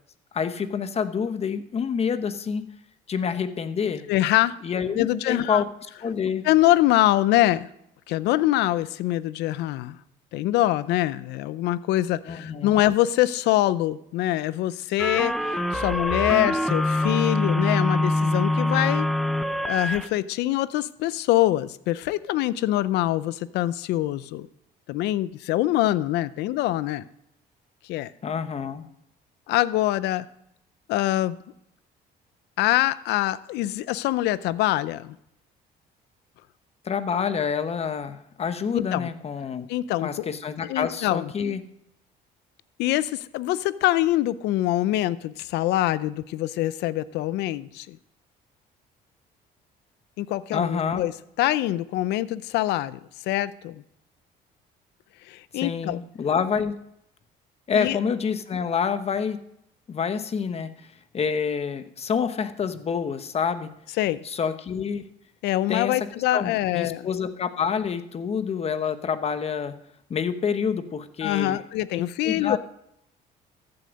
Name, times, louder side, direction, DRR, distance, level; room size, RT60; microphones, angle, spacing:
voice 1, 0.3-2.7 3.1-4.0 4.6-5.7 6.0-6.5 12.3-12.8 28.2-28.8 36.8-39.7 40.0-41.6 50.5-51.0 55.5-56.8 57.7-59.4 59.9-60.9 61.1-63.7 64.2-65.1 65.7-66.1 66.3-69.7 70.1-71.6 71.9-72.6, left 6 dB, 35° left, 11 dB, 1.0 m, -27 dB
voice 2, 4.1-4.5 4.9-5.6 6.4-7.7 8.1-10.0 10.3-19.1 19.7-24.5 24.9-27.0 27.9-28.1 29.5-30.2 30.9-31.4 32.6-35.2 38.7-39.1 39.7-40.4 40.6-41.3 42.8-48.0 50.2-51.1 51.4-53.8 55.3-56.0 57.7-58.0 64.0-64.2 65.4-67.1 71.2-72.6, left 15 dB, 85° left, 17 dB, 0.6 m, -24 dB
sound 1, 15.0-20.1, left 1 dB, ahead, 0.8 m, -24 dB
14.0 x 7.9 x 5.2 m, 0.77 s
cardioid pair, 110°, 17 cm